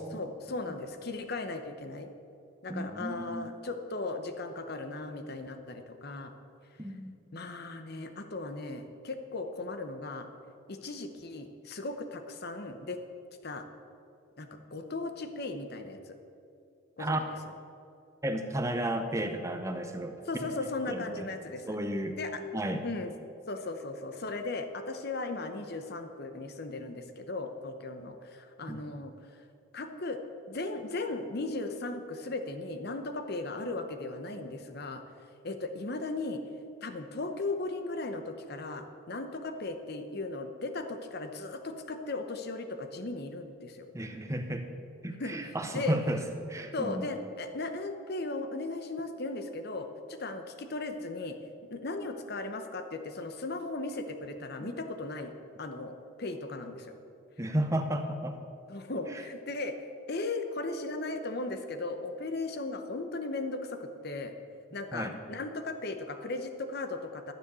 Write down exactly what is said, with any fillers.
そうそうなんです。切り替えないといけない。だからあーちょっと時間かかるなみたいになったりとか、まあね、あとはね、結構困るのが、一時期すごくたくさんできた、なんかご当地ペイみたいなやつ、ご存知です？あ、え神奈川ペイとかわかんないですけど、そうそうそう、そんな感じのやつです。そういで、あ、う、はい。うん、そうそうそうそう、それで、私は今にじゅうさん区に住んでるんですけど、東京の。あの、各、全、全にじゅうさん区すべてになんとかペイがあるわけではないんですが、えっと、いまだに、多分東京五輪ぐらいの時から、なんとかペイっていうの出た時からずっと使ってるお年寄りとか地味にいるんですよ。あ、そうなんで、ですね。うそうで、ん。えな、なペイをお願いしますって言うんですけど、ちょっとあの聞き取れずに、何を使われますかって言って、そのスマホを見せてくれたら、見たことない、あの、ペイとかなんですよ。そうで、えー、これ知らないと思うんですけど、オペレーションが本当にめんどくさくって、なんか、はい。なんとかペイとかクレジットカードとかだ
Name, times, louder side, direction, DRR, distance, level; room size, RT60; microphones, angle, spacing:
voice 1, 0.1-2.1 2.6-6.3 7.3-10.3 10.7-13.0 13.4-13.7 14.4-16.2 17.0-17.2 20.3-21.8 22.2-22.4 22.8-23.1 23.5-29.1 29.7-30.2 30.5-35.0 35.4-36.4 36.8-43.9 45.2-46.0 46.7-51.4 51.7-55.3 55.6-57.0 58.7-59.8 60.1-64.3 64.7-67.3, left 2 dB, 50° left, 7 dB, 0.8 m, -37 dB
voice 2, 2.7-3.5 6.8-7.1 17.0-17.2 18.2-21.3 21.7-22.2 22.5-22.9 28.7-28.8 43.9-44.7 45.0-46.2 46.5-47.1 57.4-58.4 59.1-59.2 64.9-65.1, right 1 dB, 15° right, 6 dB, 0.7 m, -33 dB
13.0 x 7.3 x 6.8 m, 2.6 s
head